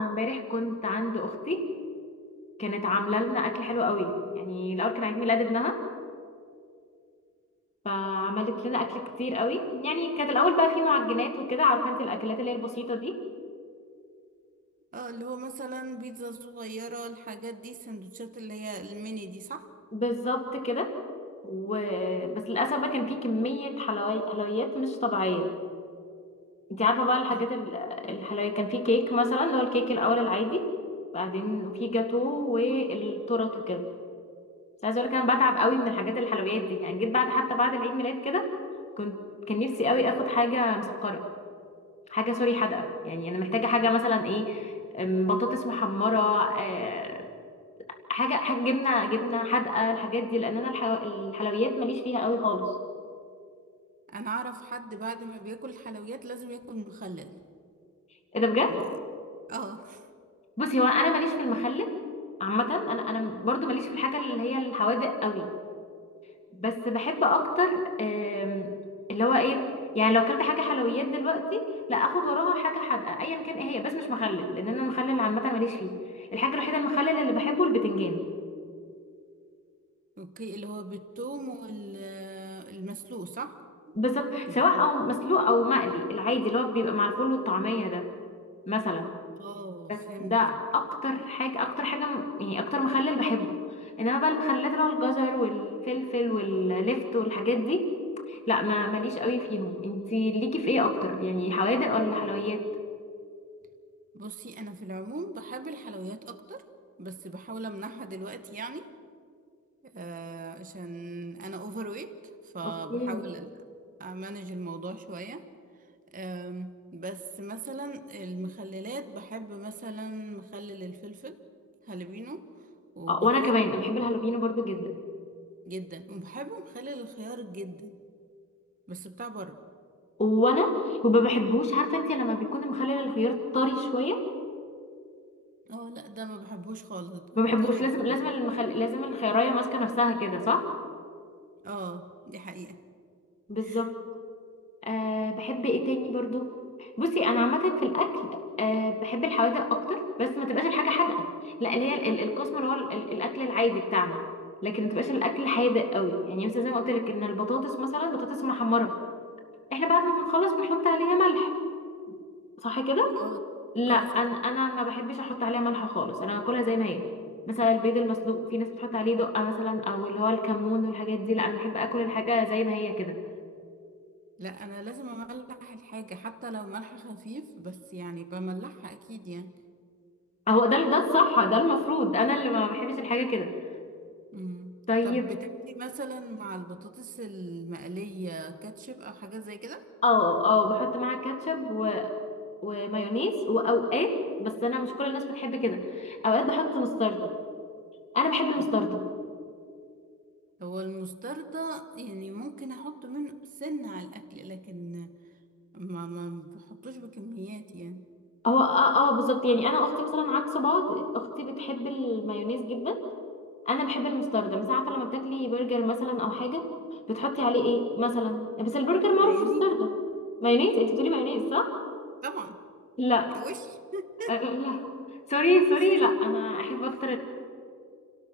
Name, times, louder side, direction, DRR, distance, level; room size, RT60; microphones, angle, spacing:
voice 1, 0.0-1.7 2.6-5.8 7.8-13.2 19.9-20.9 21.4-25.5 26.7-30.7 31.1-33.9 34.8-38.5 39.0-39.2 39.5-41.2 42.1-47.3 48.1-52.7 58.3-58.8 60.6-61.9 62.4-65.5 66.5-68.7 69.1-69.7 69.9-75.9 76.3-78.2 84.0-88.1 88.7-89.1 89.9-93.5 93.8-97.9 98.3-102.6 112.6-113.2 123.1-124.9 130.2-134.2 137.4-140.7 143.5-143.9 144.8-146.5 146.8-154.2 154.6-158.9 159.7-161.5 162.6-163.2 163.8-167.0 167.5-173.2 180.5-183.5 184.9-185.2 190.0-192.1 192.6-197.3 198.1-199.0 208.4-213.0 213.7-219.9 220.4-221.8 223.0-223.3 224.3-224.8 225.3-227.2, left 2 dB, 30° left, 5 dB, 2.0 m, -26 dB
voice 2, 14.9-19.7 27.3-27.5 54.1-57.4 58.7-58.9 59.5-60.1 80.2-83.6 83.9-84.0 84.5-84.9 89.4-90.6 104.1-106.6 107.0-108.9 109.9-112.1 112.4-113.5 114.0-115.5 116.1-121.4 121.9-122.5 122.9-123.6 125.7-128.0 128.9-129.6 135.7-138.1 141.6-142.8 143.6-143.8 163.2-163.4 163.9-164.1 174.4-179.5 184.3-184.7 185.0-189.8 198.5-198.7 200.6-205.1 205.7-208.0 219.2-219.7 222.2-222.6 223.3-224.4 225.8-225.9, right 2 dB, 40° right, 10 dB, 1.2 m, -39 dB
28.5 x 18.0 x 6.0 m, 2.3 s
head